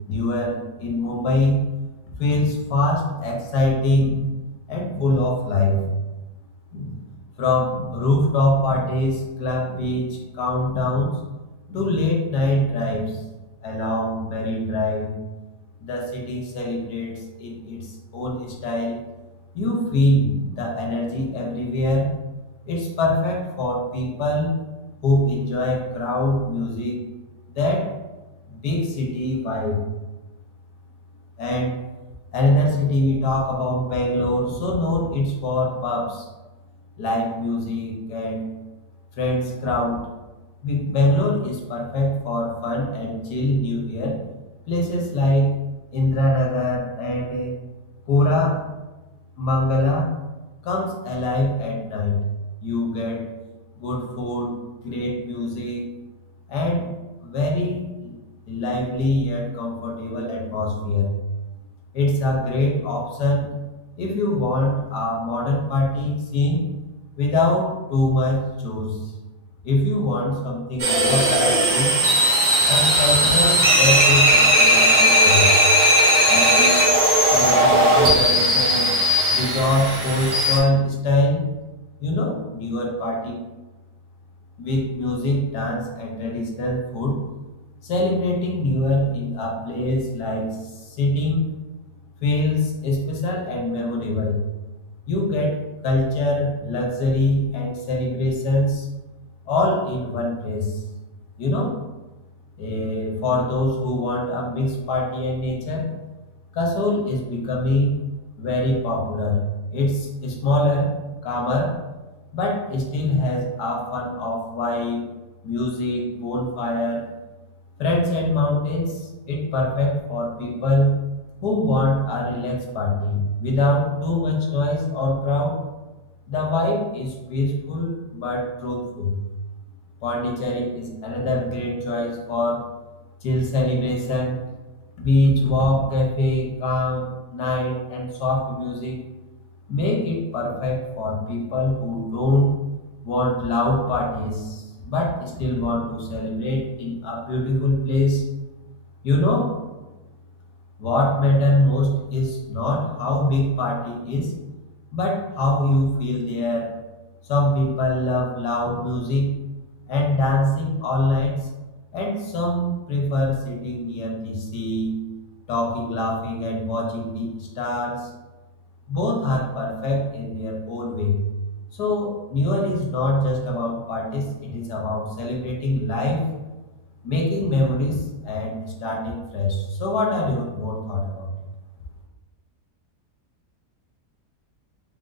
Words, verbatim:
New Year in Mumbai feels fast, exciting, and full of life. From rooftop parties, club beach countdowns to late night drives along Marine Drive, the city celebrates in its own style. You feel the energy everywhere. It's perfect for people who enjoy crowd music, that big city vibe. And another city we talk about Bangalore, so known it's for pubs, live music and friends crowd. Be- Bangalore is perfect for fun and chill New Year. Places like Indranagar and Kora Mangala comes alive at night. You get good food, great music, and very lively yet comfortable atmosphere. It's a great option if you want a modern party scene without too much chores. If you want something more relaxing and personal, then it's resort old school style, you know, newer party with music, dance, and traditional food. Celebrating New Year in a place like sitting feels special and memorable. You get culture, luxury, and celebrations all in one place. You know, Eh, for those who want a mixed party and nature, Kasol is becoming very popular. It's smaller, calmer, but still has a fun of vibe, music, bonfire, friends and mountains. It's perfect for people who want a relaxed party without too much noise or crowd. The vibe is peaceful but truthful. Pondicherry is another great choice for chill celebration. Beach, walk, cafe, calm, night, and soft music make it perfect for people who don't want loud parties but still want to celebrate in a beautiful place. You know, what matters most is not how big party is, but how you feel there. Some people love loud music and dancing all nights, and some prefer sitting near the sea, talking, laughing, and watching the stars. Both are perfect in their own way. So, New Year is not just about parties, it is about celebrating life, making memories, and starting fresh. So, what are your more thoughts about it?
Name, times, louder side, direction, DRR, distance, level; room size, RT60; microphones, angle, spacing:
voice 1, 0.1-1.6 2.2-4.3 4.7-5.9 6.7-7.0 7.4-11.1 11.7-13.2 13.6-15.1 15.8-19.0 19.5-22.1 22.7-24.5 25.0-27.0 27.5-27.9 28.5-29.8 31.4-31.8 32.3-36.3 37.0-38.4 39.2-40.1 40.6-44.2 44.7-45.6 45.9-47.5 48.1-48.6 49.4-50.1 50.6-52.2 52.6-53.3 53.8-54.5 54.8-55.9 56.5-56.9 57.2-58.1 58.5-61.1 61.9-63.5 64.0-66.7 67.2-69.1 69.6-71.9 72.7-75.6 76.3-76.8 77.3-78.9 79.3-81.5 82.0-83.4 84.6-87.2 87.8-91.4 92.2-94.4 95.1-98.9 99.5-100.8 101.4-101.7 102.6-105.9 106.5-108.1 108.4-109.4 109.7-110.9 111.2-111.7 112.3-115.0 115.4-117.1 117.8-121.0 121.4-125.6 126.3-129.2 130.0-132.6 133.2-134.4 135.0-139.0 139.7-142.5 143.0-148.2 149.0-149.5 150.8-154.3 154.9-156.7 157.3-159.3 159.9-161.3 161.9-164.9 165.5-168.1 168.9-171.2 171.8-176.3 177.0-181.3, left 1 dB, 75° left, -1 dB, 1.4 m, -23 dB
sound 1, 70.8-80.6, equal, 50° right, 0.5 m, -17 dB
3.8 x 2.5 x 3.8 m, 1.1 s
omnidirectional pair, 1.8 m